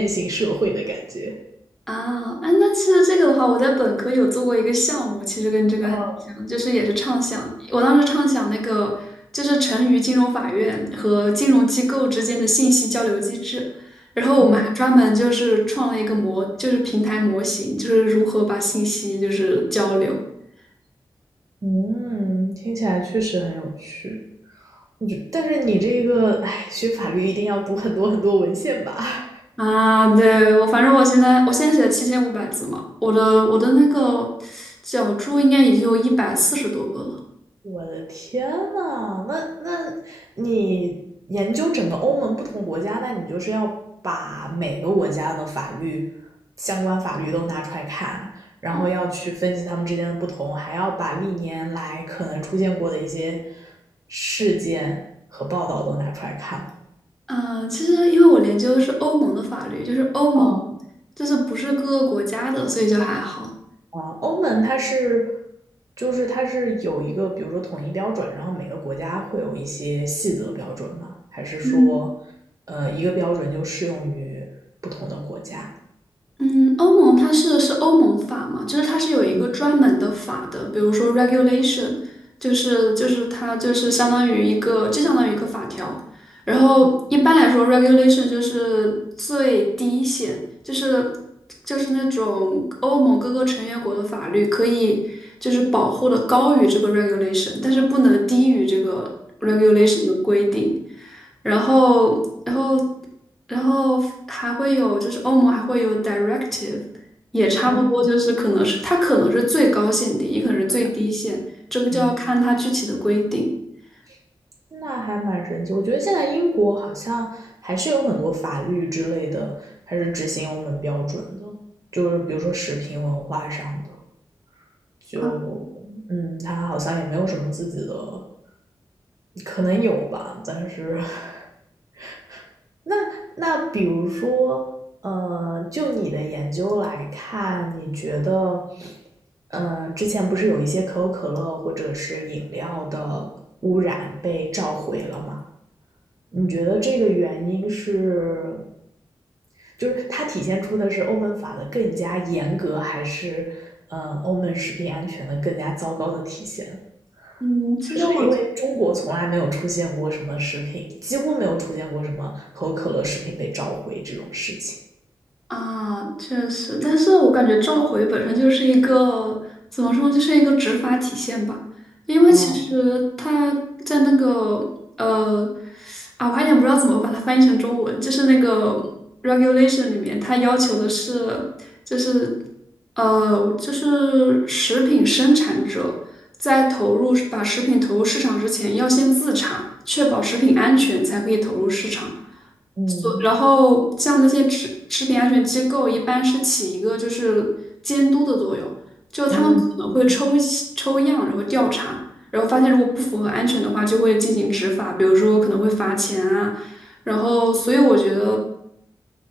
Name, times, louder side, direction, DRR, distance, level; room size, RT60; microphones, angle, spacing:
voice 1, 0.0-1.4 5.9-6.2 14.4-14.6 21.6-24.3 24.6-29.4 37.6-41.0 41.3-43.8 44.0-46.1 46.6-53.7 54.1-55.0 55.3-56.8 60.4-60.6 63.9-65.3 66.0-72.1 72.7-74.5 74.8-75.7 79.2-79.6 107.7-107.8 111.9-112.1 114.1-114.2 114.7-121.6 121.9-124.0 125.1-128.2 129.4-131.5 131.9-132.4 132.9-134.7 135.0-139.0 139.5-143.3 143.6-145.4 146.3-148.7 149.6-156.8 157.2-157.4 157.9-164.8 172.3-172.6 192.8-193.3 199.3-199.6 200.1-200.2, right 2 dB, 40° right, 0 dB, 0.4 m, -25 dB
voice 2, 1.9-6.0 6.3-9.0 9.3-13.7 14.2-20.2 29.6-37.2 57.3-60.5 61.2-63.5 71.6-71.9 76.4-82.0 82.4-86.0 86.5-90.4 90.7-91.1 91.7-99.1 99.4-102.9 103.5-106.8 107.3-111.4 111.7-113.5 125.2-125.3 157.4-158.3 165.5-169.4 169.7-171.6 172.1-173.6 173.9-174.7 175.0-178.9 179.2-181.5 181.9-182.4 183.0-185.9 186.4-192.1 193.0-197.5 197.8-198.7 199.1-202.0 202.3-208.4, equal, 5° left, -2 dB, 0.8 m, -18 dB
2.8 x 2.6 x 2.6 m, 0.75 s
cardioid pair, 50°, 9 cm